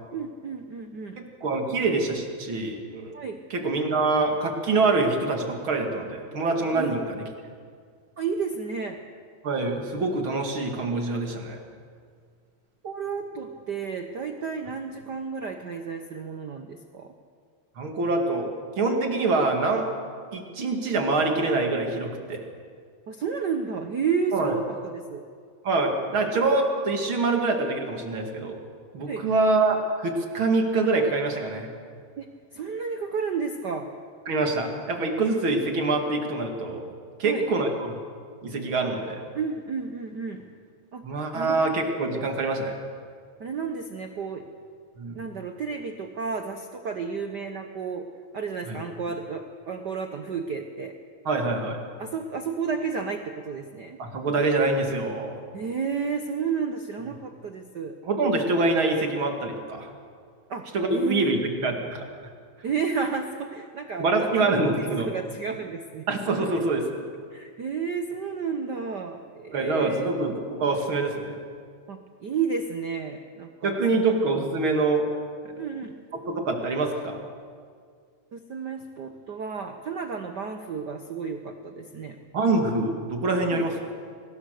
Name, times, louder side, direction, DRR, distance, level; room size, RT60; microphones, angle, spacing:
voice 1, 0.1-1.2 3.1-3.4 6.7-7.0 8.2-9.0 12.8-17.1 22.3-22.4 23.1-25.2 29.1-29.2 32.2-32.3 32.5-33.9 37.2-37.5 39.3-40.4 40.9-42.0 43.4-44.4 45.1-48.1 48.3-50.9 52.0-54.0 55.5-58.0 60.5-60.6 60.9-61.5 62.6-66.1 67.3-70.1 71.9-74.2 75.6-76.0 78.3-82.2 83.5-83.6, right 5 dB, 80° right, 5 dB, 0.9 m, -32 dB
voice 2, 1.2-3.1 3.5-7.2 9.4-11.6 17.8-19.9 20.3-22.5 24.3-24.5 25.6-28.6 28.9-31.7 34.3-36.9 37.2-38.0 38.4-39.2 41.0-42.8 45.0-45.2 48.7-48.8 51.2-51.8 54.0-55.4 58.0-59.9 60.7-62.1 64.0-65.1 66.1-66.9 69.5-71.4 73.6-75.0 75.4-75.5 76.3-77.2 82.3-83.7, right 3 dB, 45° right, 3 dB, 2.9 m, -25 dB
24.5 x 20.0 x 6.6 m, 2.1 s
omnidirectional pair, 3.4 m